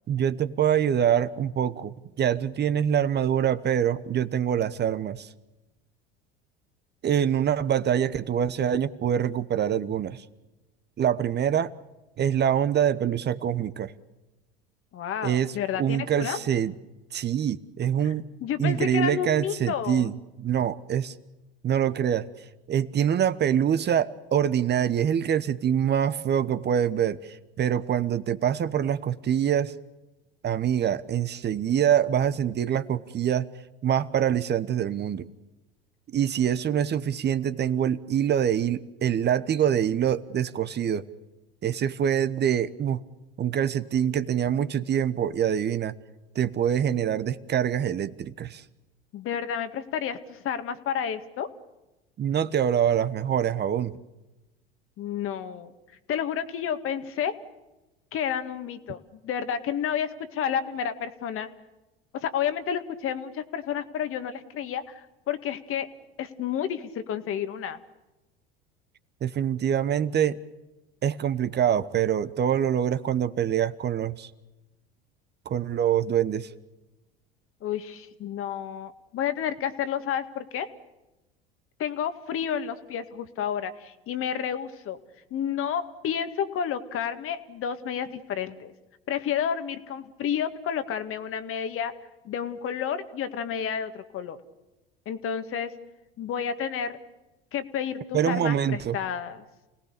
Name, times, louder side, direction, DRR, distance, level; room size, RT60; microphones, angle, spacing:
voice 1, 0.1-5.3 7.0-10.2 11.0-11.7 12.2-13.9 15.2-16.7 17.1-18.2 18.6-21.1 21.6-22.3 22.7-29.7 30.4-33.5 33.8-35.3 36.1-41.1 41.6-43.0 43.4-45.9 46.3-48.6 52.2-54.0 69.2-70.4 71.0-74.3 75.4-76.5 98.1-99.0, right 9 dB, 35° right, 13 dB, 1.1 m, -25 dB
voice 2, 14.9-16.4 18.0-18.1 18.4-20.1 49.1-51.5 55.0-55.7 56.1-57.3 58.1-61.5 62.1-65.0 65.3-65.9 66.2-67.8 77.6-80.7 81.8-85.0 85.3-88.7 89.1-91.9 92.2-94.4 95.1-95.7 96.2-97.0 97.5-99.4, left 8 dB, 45° left, 9 dB, 2.0 m, -30 dB
29.0 x 18.5 x 6.8 m, 1.0 s
hypercardioid pair, 75°, 29 cm